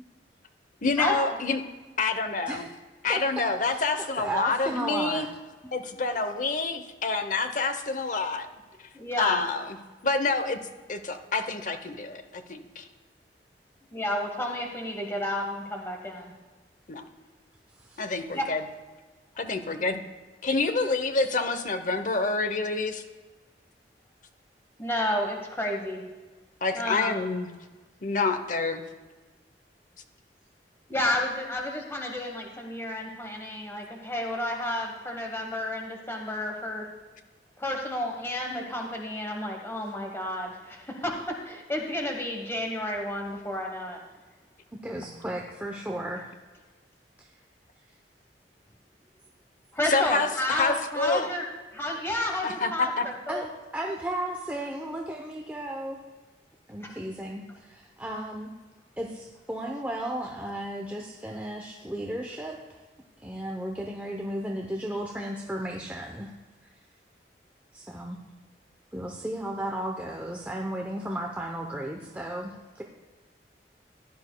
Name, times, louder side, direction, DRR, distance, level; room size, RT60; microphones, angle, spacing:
voice 1, 0.8-1.6 2.0-2.7 3.0-5.3 5.7-8.5 9.2-9.8 10.0-10.6 10.9-12.9 16.9-17.1 18.0-18.7 19.4-20.0 20.4-23.0 26.6-27.5 28.0-28.8 49.8-51.3 52.4-53.1, left 3 dB, 45° left, 8 dB, 0.8 m, -27 dB
voice 2, 3.1-3.8 4.2-5.3 17.8-18.0 44.7-46.3 47.2-47.3 53.3-53.5 53.7-56.0 56.7-58.5 59.0-62.8 63.2-66.3 66.6-66.7 67.7-68.2 68.9-72.8, right 1 dB, 10° right, 0 dB, 0.7 m, -34 dB
voice 3, 8.9-9.4 13.9-16.3 18.3-18.5 24.8-26.0 26.8-27.2 30.9-36.8 37.6-41.1 41.4-44.0 49.7-51.4 51.7-53.5, left 1 dB, 15° left, 1 dB, 1.1 m, -31 dB
15.5 x 10.5 x 2.2 m, 1.3 s
head